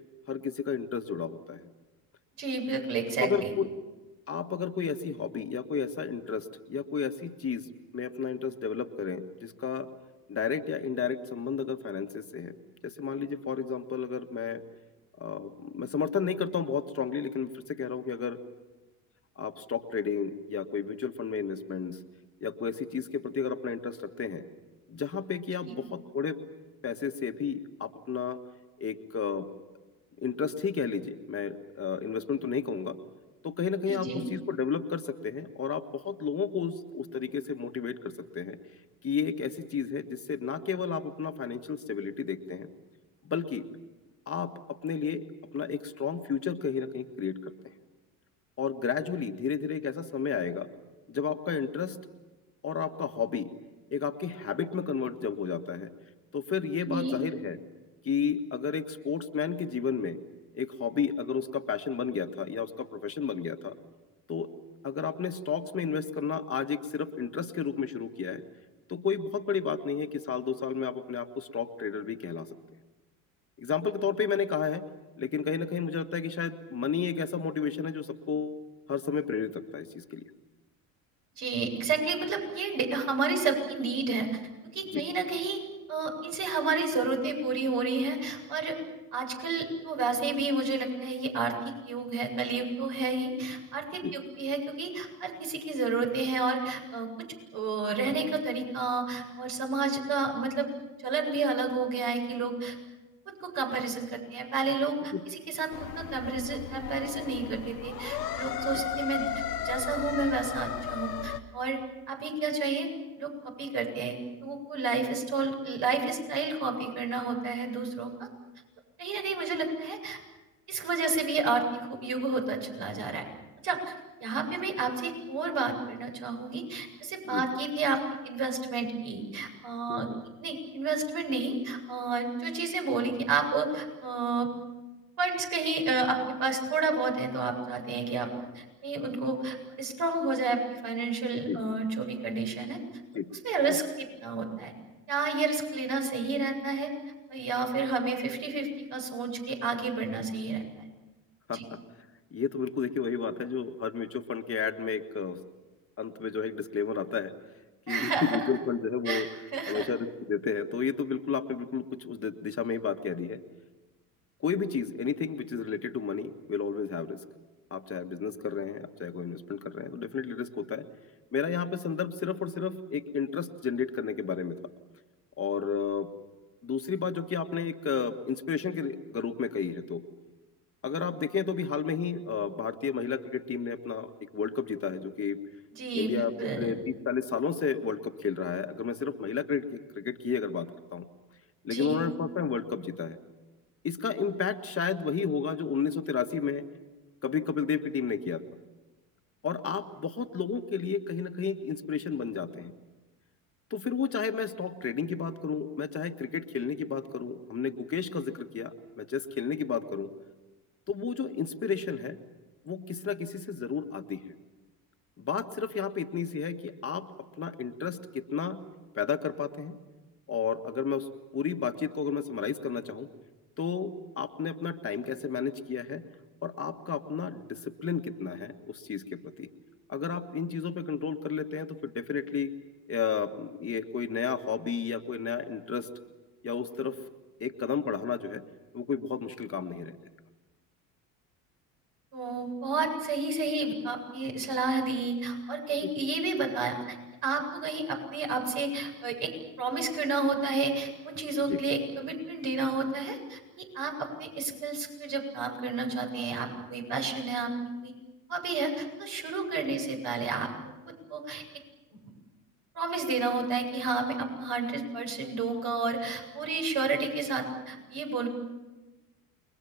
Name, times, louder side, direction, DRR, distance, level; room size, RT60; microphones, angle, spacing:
voice 1, 0.3-1.7 3.2-3.7 4.3-7.7 7.9-9.9 10.3-12.6 12.8-14.6 15.2-18.4 19.4-22.0 22.4-24.5 24.9-26.4 26.8-28.4 28.8-29.5 30.2-33.0 33.4-38.6 39.0-42.7 43.2-43.6 44.3-45.2 45.5-47.4 48.6-50.7 51.1-52.0 52.6-53.5 53.9-55.9 56.3-57.6 58.1-60.2 60.5-63.7 64.3-64.5 64.8-68.4 68.9-72.5 73.6-74.9 75.2-78.6 78.9-80.2 84.9-85.1 94.0-94.2 105.1-105.2 108.7-108.8 127.2-127.4 129.9-130.2 141.3-141.6 143.1-143.3 143.7-143.8 151.5-151.8 152.3-155.4 156.0-157.3 157.9-159.3 159.7-163.4 164.4-167.2 167.7-170.9 171.3-174.6 175.4-176.1 176.6-180.1 180.8-185.4 185.9-191.1 191.6-193.2 193.8-196.6 197.2-198.4 199.4-202.7 203.7-210.1 210.9-212.2 212.6-214.3 215.2-217.1 217.4-218.6 218.9-219.8 220.3-221.1 221.3-223.1 223.6-226.1 226.4-229.5 229.9-232.5 232.9-235.9 236.4-237.0 237.4-238.4 238.7-240.0 245.8-245.9 251.5-251.6 259.7-259.8, left 6 dB, 30° left, 7 dB, 1.8 m, -32 dB
voice 2, 2.4-3.5 25.6-25.7 33.9-34.2 56.9-57.2 81.4-84.4 84.7-85.6 85.9-88.8 89.1-97.1 97.5-100.7 101.0-102.8 103.4-105.7 106.0-112.9 113.2-118.1 119.0-120.2 120.7-123.2 123.6-123.9 124.2-130.1 130.4-134.5 135.2-138.3 138.5-142.8 143.4-143.8 144.2-144.7 145.1-146.9 147.3-150.6 151.5-151.6 157.9-158.5 159.1-159.3 159.5-159.9 185.8-186.1 186.4-186.8 191.6-192.0 242.1-247.0 247.2-249.3 249.6-257.5 257.8-257.9 258.3-260.5 260.9-261.4 262.7-268.3, right 4 dB, 55° right, 3 dB, 8.0 m, -31 dB
sound 1, 105.7-111.4, left 9 dB, 85° left, 1.3 m, -35 dB
29.0 x 23.0 x 7.4 m, 1.1 s
hypercardioid pair, 75°, 46 cm